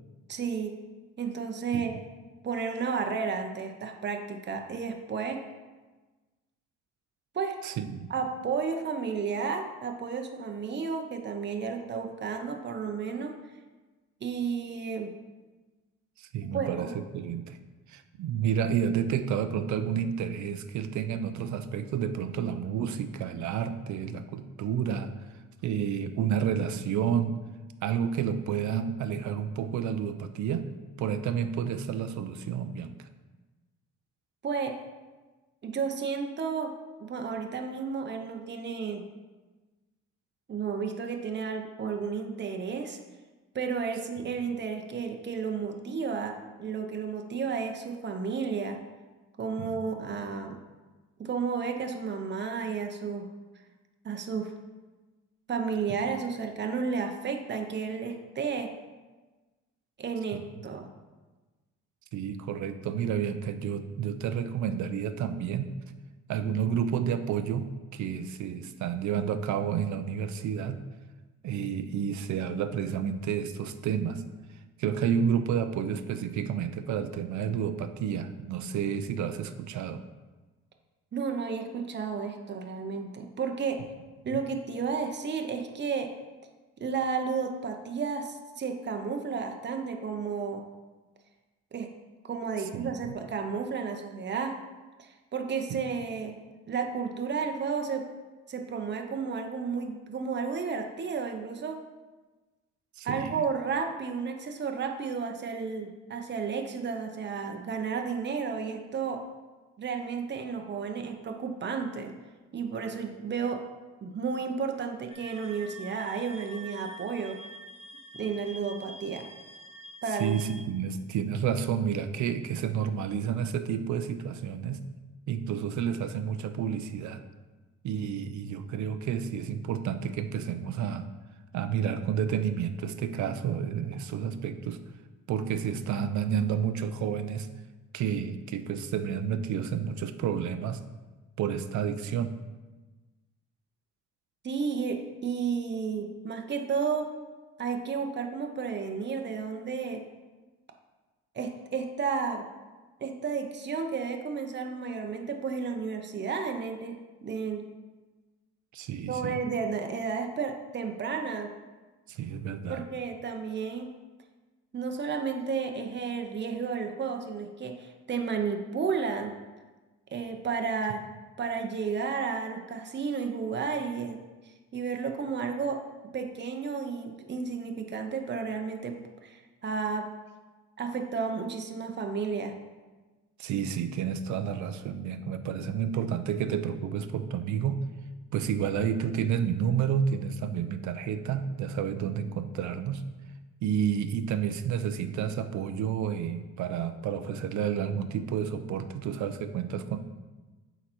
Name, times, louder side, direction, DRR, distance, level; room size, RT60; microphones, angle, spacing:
voice 1, 0.3-0.7 1.2-2.0 2.4-5.4 7.3-7.6 8.1-13.3 14.2-15.1 16.5-16.9 34.4-34.8 35.6-36.7 37.0-39.1 40.5-43.0 43.5-48.8 49.4-50.6 51.2-53.3 54.0-54.5 55.5-58.7 60.0-60.9 81.1-83.8 84.2-86.1 86.8-90.6 91.7-91.9 92.2-94.6 95.0-96.4 96.7-98.0 98.5-101.8 103.0-109.2 109.8-112.1 112.5-113.6 114.0-117.4 118.1-119.3 120.0-120.4 144.4-147.1 147.6-150.0 151.3-152.4 153.0-157.6 159.1-161.5 162.7-163.9 164.7-169.3 170.1-171.0 171.4-174.2 174.7-175.8 176.1-180.1 180.8-182.5, right 5 dB, 35° right, 4 dB, 0.8 m, -32 dB
voice 2, 7.6-8.1 16.2-16.9 17.1-17.6 17.9-25.1 25.6-27.4 27.8-30.6 31.0-32.9 49.6-49.7 60.3-60.4 62.1-65.7 66.3-70.8 71.4-74.2 74.8-80.0 84.3-84.4 92.7-92.9 95.7-95.8 103.0-103.3 120.2-124.8 125.3-127.2 127.8-131.1 131.5-134.8 135.3-137.5 137.9-140.8 141.4-142.3 158.7-159.4 162.1-162.8 183.4-187.8 188.3-193.0 193.6-200.0, right 8 dB, 75° right, 10 dB, 0.6 m, -30 dB
sound 1, 115.1-120.6, right 1 dB, 20° left, 1.4 m, -46 dB
8.4 x 4.0 x 4.4 m, 1.2 s
cardioid pair, 90°, 30 cm